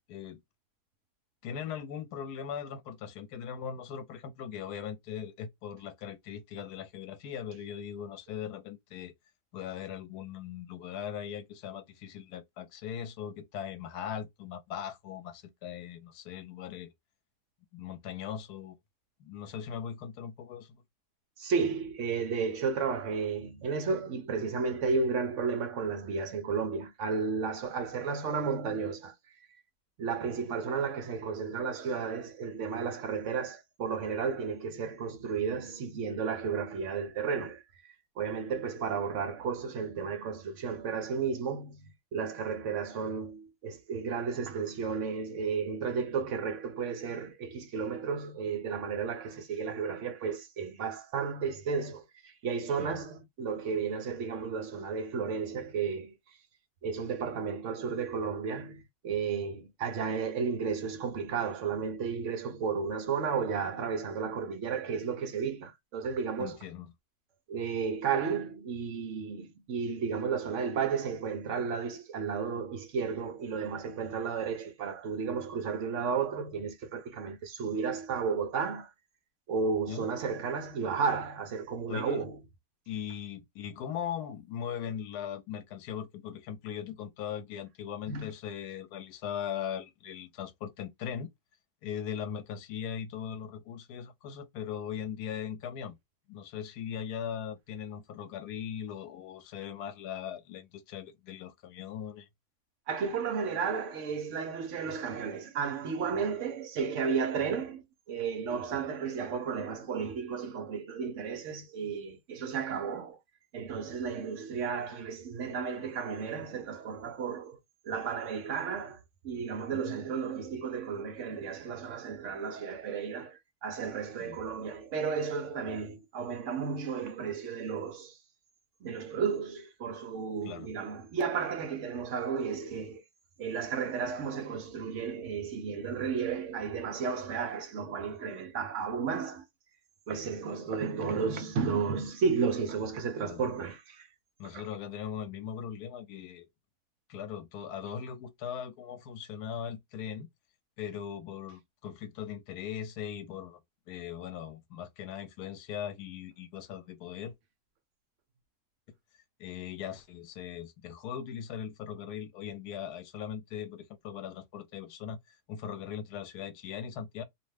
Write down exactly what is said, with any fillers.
eh, ¿tienen algún problema de transportación que tenemos nosotros, por ejemplo, que obviamente es por las características de la geografía, pero yo digo, no sé, de repente puede haber algún lugar allá que sea más difícil de acceso, que está más alto, más bajo, más cerca de, no sé, lugares montañosos? No sé si me podéis contar un poco de eso. Sí, eh, de hecho trabajé en eso y precisamente hay un gran problema con las vías en Colombia. Al, la zo- al ser la zona montañosa, la principal zona en la que se concentran las ciudades, el tema de las carreteras, por lo general, tienen que ser construidas siguiendo la geografía del terreno. Obviamente, pues para ahorrar costos en el tema de construcción, pero asimismo, las carreteras son este, grandes extensiones, eh, un trayecto que recto puede ser X kilómetros, eh, de la manera en la que se sigue la geografía, pues es bastante extenso. Y hay Sí, zonas, lo que viene a ser, digamos, la zona de Florencia, que es un departamento al sur de Colombia. Eh, allá el ingreso es complicado, solamente ingreso por una zona o ya atravesando la cordillera, que es lo que se evita. Entonces, digamos, entiendo. eh, Cali y, y, digamos, la zona del valle se encuentra al lado, al lado izquierdo y lo demás se encuentra al lado derecho. Y para tú, digamos, cruzar de un lado a otro, tienes que prácticamente subir hasta Bogotá o ¿Ya? zonas cercanas y bajar, hacer como una Oye, U. ¿Y, y cómo mueven la mercancía? Porque, por ejemplo, yo te contaba que antiguamente se realizaba el, el transporte en tren eh, de las mercancías y todos los recursos y esas cosas, pero hoy en día en camión. No sé si allá tienen un ferrocarril o, o se ve más la, la industria de los camiones. Aquí por lo general es la industria de los camiones. Antiguamente sé que había tren, eh, no obstante, pues ya por problemas políticos y conflictos de intereses, eh, eso se acabó. Entonces la industria aquí es netamente camionera, se transporta por la Panamericana y digamos de los centros logísticos de Colombia, que vendría a ser la zona central, la ciudad de Pereira, hacia el resto de Colombia. Pero eso también aumenta mucho el precio de los, de los productos, por su, Claro, digamos, y aparte que aquí tenemos algo y es que eh, las carreteras como se construyen eh, siguiendo el relieve, hay demasiados peajes, lo cual incrementa aún más pues el costo de todos los, los, sí, los insumos que se transportan. nosotros acá tenemos el mismo problema que, claro, to- a todos les gustaba cómo funcionaba el tren, pero por conflictos de intereses y por, eh, bueno, más que nada influencias y, y cosas de poder, eh, ya se, se dejó de utilizar el ferrocarril. Hoy en día hay solamente, por ejemplo, para transporte de personas, un ferrocarril entre la ciudad de Chillán y Santiago.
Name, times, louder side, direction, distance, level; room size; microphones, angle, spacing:
voice 1, 0.1-0.4 1.4-9.1 9.5-16.9 17.7-18.8 19.2-20.8 52.8-53.0 66.4-66.9 79.9-80.1 81.9-82.3 82.9-91.3 91.8-96.0 96.3-102.3 119.7-120.0 124.2-124.4 130.4-130.7 143.2-143.4 144.4-146.5 147.1-150.3 150.8-153.6 153.9-157.3 159.4-167.2, left 8 dB, 80° left, 1.1 m, -39 dB
voice 2, 21.4-29.1 30.0-37.6 38.2-56.1 56.8-66.6 67.5-78.9 79.5-82.4 88.1-88.3 102.9-113.2 113.5-117.6 117.8-119.0 119.2-128.2 128.8-133.0 133.4-139.4 140.1-144.1 144.5-144.6, right 5 dB, 65° right, 0.8 m, -33 dB
2.6 x 2.1 x 3.2 m
omnidirectional pair, 1.7 m